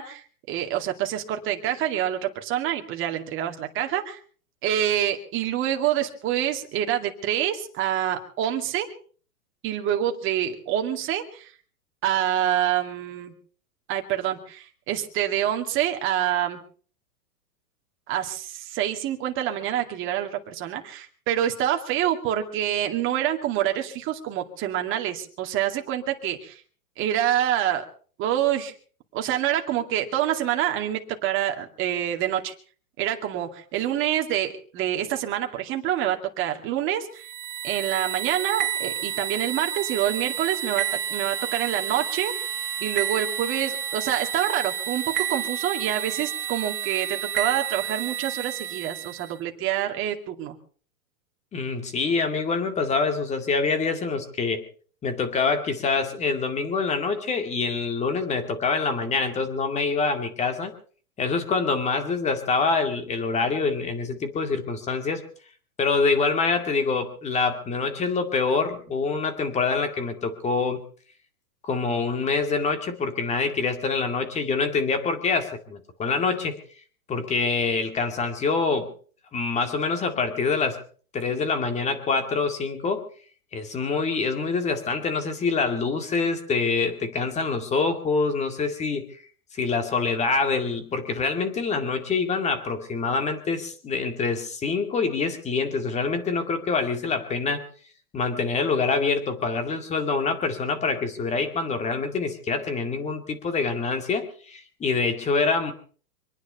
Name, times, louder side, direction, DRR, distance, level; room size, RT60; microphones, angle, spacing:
voice 1, 0.0-4.2 4.6-8.9 9.6-11.5 12.0-13.3 13.9-16.6 18.1-26.6 27.0-27.8 28.2-28.7 29.1-32.5 33.0-37.3 37.6-40.8 41.1-42.3 42.8-50.5, right 11 dB, 25° right, 4 dB, 2.4 m, -26 dB
sound 1, 37.2-49.3, right 10 dB, 80° right, 2.0 m, -30 dB
voice 2, 51.5-54.6 55.0-60.7 61.2-65.2 65.8-70.8 71.7-76.6 77.1-78.9 79.3-80.8 81.1-83.0 83.5-89.2 89.5-97.7 98.1-105.7, left 4 dB, 15° left, 8 dB, 2.2 m, -25 dB
26.0 x 9.8 x 5.6 m, 0.43 s
hypercardioid pair, 150°, 45 cm